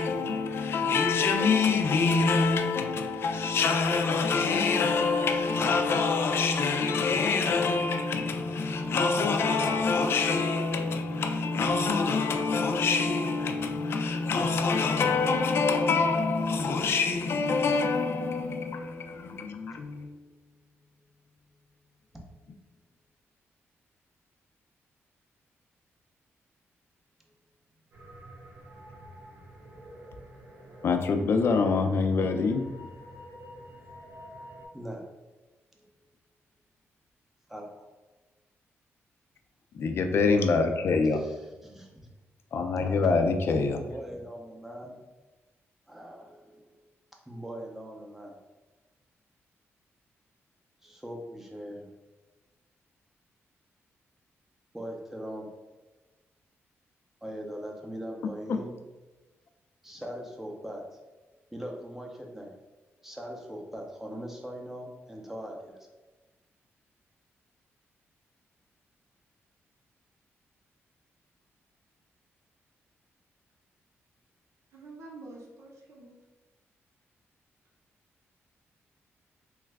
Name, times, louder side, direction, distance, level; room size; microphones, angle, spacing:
voice 1, 0.0-20.2 30.8-32.7 39.8-41.2 42.5-43.8 58.5-58.6, left 4 dB, 55° left, 0.3 m, -26 dB
sound 1, 27.9-34.7, equal, 45° right, 0.7 m, -48 dB
voice 2, 34.7-35.1 35.8-35.9 37.5-37.7 41.0-41.9 42.9-43.2 43.8-45.0 45.9-46.7 47.3-48.4 50.8-51.9 54.7-55.5 57.2-58.8 59.8-61.0 61.5-62.5 63.0-65.9, equal, 5° right, 0.5 m, -40 dB
voice 3, 74.7-76.1, right 2 dB, 80° right, 0.8 m, -47 dB
3.0 x 2.3 x 3.3 m
wide cardioid pair, 135°, 5 cm